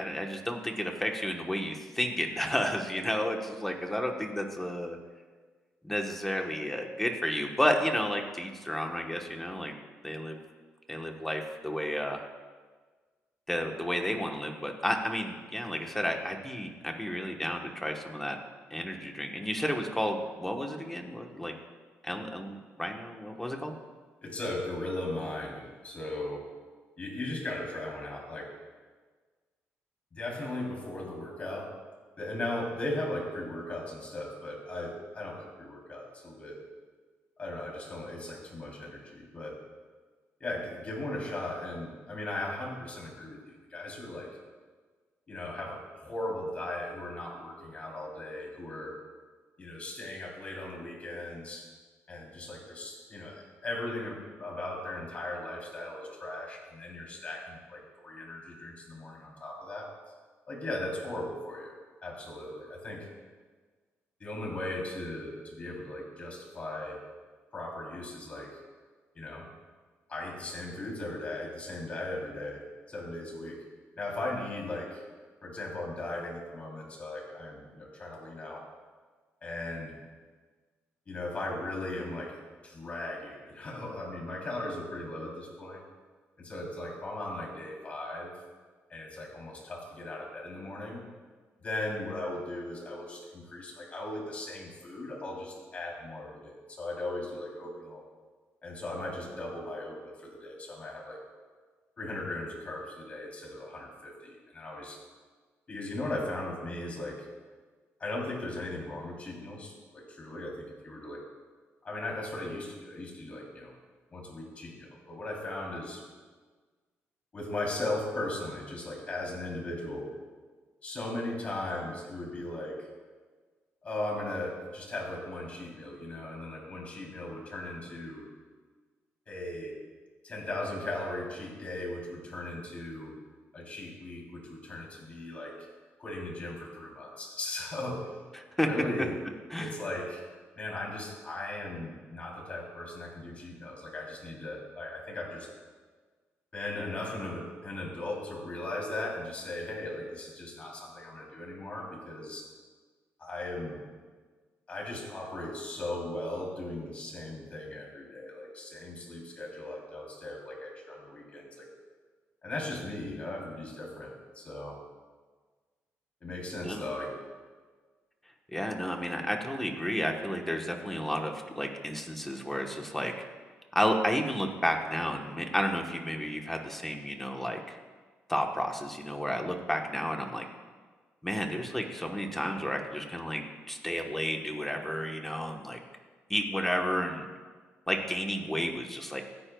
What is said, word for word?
And I just don't think it affects you in the way you think it does, you know? It's just like, 'cause I don't think that's, uh, necessarily, uh, good for you, but, you know, like, to each their own, I guess, you know, like, they live they live life the way, uh the the way they wanna live, but I I mean, yeah, like I said, I I'd be I'd be really down to try some of that energy drink, and you said it was called what was it again? What, like, El El Rhino? What was it called? It's a Gorilla Mind, so you you just gotta try one out, like definitely before the workout. The and now they have, like, pre-workouts and stuff, but I I don't like pre-workout, it's a little bit I don't know, I just don't it's, like, too much energy, but yeah, gi give one a shot, and I mean, I a hundred percent agree with you. The guys who are, like, you know, have a horrible diet, who are not working out all day, who are, you know, staying up late on the weekends, and just, like, this you know, everything ab about their entire lifestyle is trash, and then you're stacking, like, three energy drinks in the morning on top of that. Like, yeah, that's horrible for you. Absolutely. I think the only way to to be able to, like, justify proper use is, like, you know, I eat the same foods every day, I eat the same diet every day, seven days a week. Now, if I need, like for example, I'm dieting at the moment, so, like, I'm, you know, trying to lean out, and, you know, if I really am, like, dragging, you know, I mean, my calories are pretty low at this point, and so it's like, if I'm on, like, day five, and it's, like, almost tough to get out of bed in the morning, then what I will do is I will just increase like, I will eat the same food, I'll just add more of it in. So I'd always do, like, oatmeal, and so I might just double my oatmeal for the day, so I might have, like, three hundred grams of carbs for the day instead of one hundred fifty, and I always because you know what I found with me is, like, I don't think there's anything wrong with cheat meals, like, truly, I think if you were to, like I mean, I that's what I used to do, I used to do, like, you know, once a week cheat meal, but what I found is with myself personally, just, like, as an individual, so many times it would be like, "Oh, I'm gonna just have, like, one cheat meal," you know, and then, like, one cheat meal would turn into a ten thousand calorie cheat day, which would turn into a cheat week, which would turn it to be, like, quitting the gym for three months. So, really, it's like, man, I'm just I am not the type of person that can do cheat meals, like, I just need to I I think I've just been enough of a an adult to realize that and just say, "Hey, like, this is just not something I'm gonna do anymore," because I am I just operate so well doing the same thing every day, like, same sleep schedule, I don't stay up, like, extra on the weekends, like and that's just me, you know, everybody's different, so it makes sense, though, like Yeah, no, I mean, I I totally agree. I feel like there's definitely a lot of, like, instances where it's just like I'll I even look back now and may I don't know if you maybe you've had the same, you know, like, thought process, you know, where I look back now and I'm like, "Man, there's, like, so many times where I could just kinda, like, stay up late, do whatever, you know, and, like, eat whatever," and, like, gaining weight was just, like,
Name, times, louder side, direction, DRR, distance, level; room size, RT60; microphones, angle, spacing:
voice 1, 0.0-5.0 5.8-9.7 10.0-10.4 10.9-12.2 13.5-18.4 18.7-21.5 22.0-23.7 138.6-138.7 139.5-139.7 166.6-166.8 168.5-173.3 173.7-177.8 178.3-180.4 181.2-185.8 186.3-187.3 187.9-189.2, equal, 5° left, 2 dB, 1.1 m, -32 dB
voice 2, 24.2-26.5 27.0-28.5 30.1-31.7 32.2-36.6 37.4-39.6 40.4-44.3 45.3-49.0 49.6-51.7 52.1-59.9 60.5-61.7 62.0-63.1 64.2-67.0 67.5-68.6 69.1-69.5 70.1-73.6 74.0-75.0 75.4-78.6 79.4-80.0 81.1-85.8 86.4-88.4 88.9-91.1 91.6-98.0 98.6-101.2 102.0-105.0 105.7-107.3 108.0-111.2 111.8-113.8 114.1-116.0 117.3-120.1 120.8-122.9 123.8-128.3 129.3-129.8 130.2-133.2 133.5-135.6 136.0-138.2 138.6-139.2 139.6-140.2 140.5-145.5 146.5-152.4 153.2-153.8 154.7-161.7 162.4-164.8 166.2-167.2, left 2 dB, 30° left, -2 dB, 3.3 m, -38 dB
26.0 x 9.7 x 2.3 m, 1.4 s
cardioid pair, 165°, 5 cm